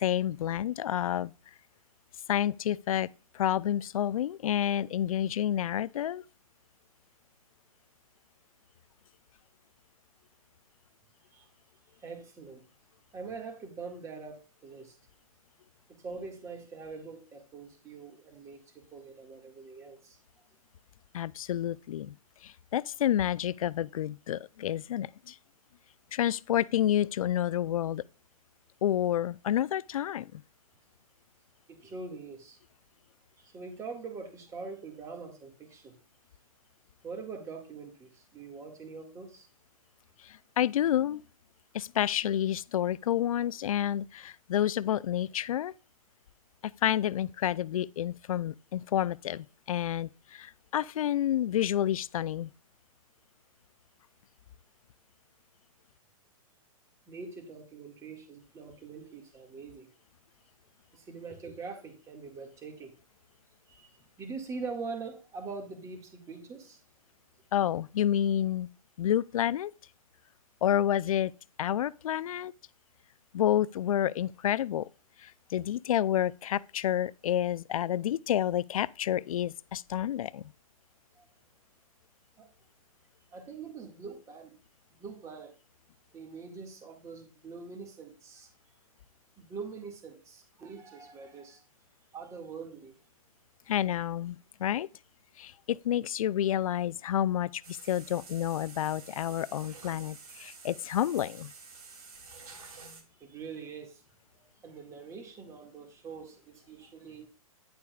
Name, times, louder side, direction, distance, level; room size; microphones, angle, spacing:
voice 1, 0.0-1.3 2.3-3.1 3.3-6.2 21.1-22.1 22.4-25.4 26.1-28.0 28.8-30.4 40.2-41.2 41.7-45.7 46.6-52.5 67.5-68.7 69.0-69.7 70.6-71.3 71.6-72.5 73.3-74.9 75.2-80.4 93.7-94.9 95.4-101.5, left 11 dB, 70° left, 0.4 m, -29 dB
voice 2, 12.0-12.6 13.1-15.0 15.9-20.2 31.7-32.6 33.4-36.0 37.0-39.5 57.1-59.9 60.9-62.9 63.7-66.8 81.2-81.3 82.4-82.5 83.3-84.6 85.0-85.5 86.1-88.5 89.4-91.6 92.1-92.9 103.2-104.0 104.3-107.3, right 4 dB, 15° right, 1.9 m, -43 dB
sound 1, 97.6-103.0, right 4 dB, 85° right, 2.7 m, -49 dB
10.5 x 8.3 x 2.4 m
hypercardioid pair, 140°, 18 cm